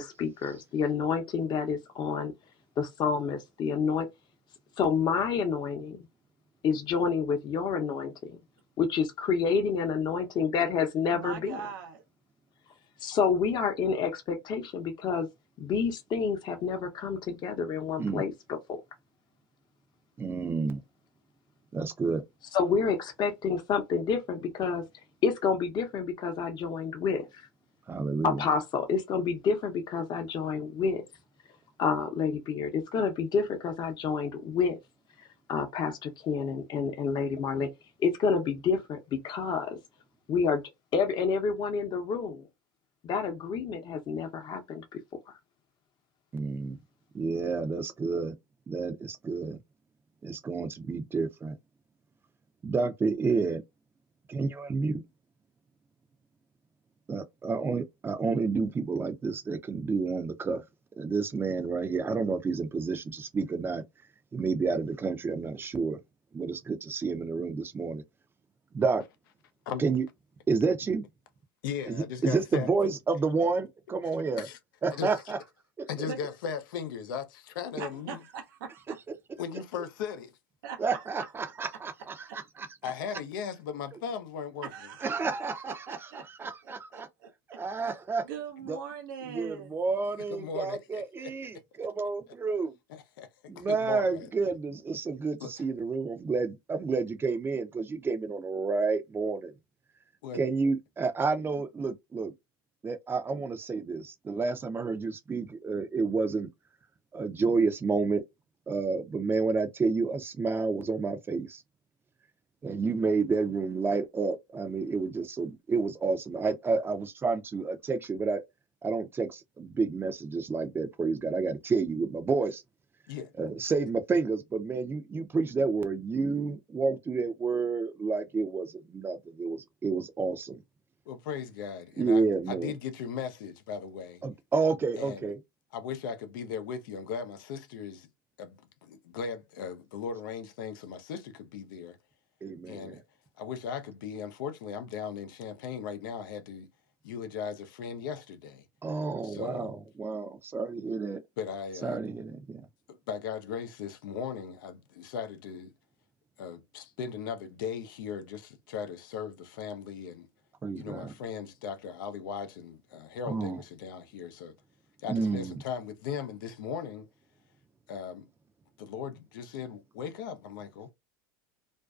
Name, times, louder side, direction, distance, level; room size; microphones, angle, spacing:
voice 1, 0.0-2.3 2.8-4.1 4.8-6.0 6.6-8.4 8.8-11.6 13.0-15.3 15.6-18.6 22.5-24.8 25.2-27.5 28.2-31.0 31.8-34.8 35.2-37.7 38.0-39.8 40.3-40.6 40.9-42.4 43.0-45.0, left 5 dB, 40° left, 0.8 m, -29 dB
voice 2, 11.1-12.0 76.0-76.2 77.8-79.0 80.6-81.1 81.5-81.6 82.3-82.4 84.6-87.6 88.2-89.8, right 7 dB, 80° right, 0.6 m, -42 dB
voice 3, 20.2-20.8 21.7-22.2 27.9-28.4 46.3-46.8 47.1-48.4 48.7-49.6 50.2-51.6 52.6-53.6 54.3-55.0 57.1-60.6 61.0-63.8 64.3-66.0 66.3-68.0 68.7-69.0 69.8-70.1 70.5-71.1 71.9-74.5 74.8-75.4 80.8-82.7 85.0-87.1 87.5-88.2 88.7-88.8 89.3-92.7 93.5-99.5 100.3-102.3 102.8-106.5 107.1-108.2 108.7-111.6 112.6-118.4 118.8-122.6 123.4-130.6 132.0-132.7 134.2-135.4 142.4-143.0 148.8-151.2 151.8-152.7 160.6-161.1 163.3-163.6 165.1-165.6, right 4 dB, 20° right, 0.5 m, -30 dB
voice 4, 71.6-72.7 74.4-74.6 74.9-75.1 75.9-78.2 79.4-80.3 82.8-84.7 90.3-91.5 92.9-94.3 95.4-95.5 100.2-100.4 123.1-123.3 131.1-134.2 135.0-135.3 135.7-138.1 138.4-142.0 142.7-143.0 143.4-146.7 147.0-148.6 149.2-149.7 151.4-152.0 152.9-155.7 156.4-160.3 160.8-164.6 165.0-167.1 167.9-168.3 168.8-170.9, left 7 dB, 80° left, 0.5 m, -38 dB
2.5 x 2.2 x 2.3 m
hypercardioid pair, 100°, 11 cm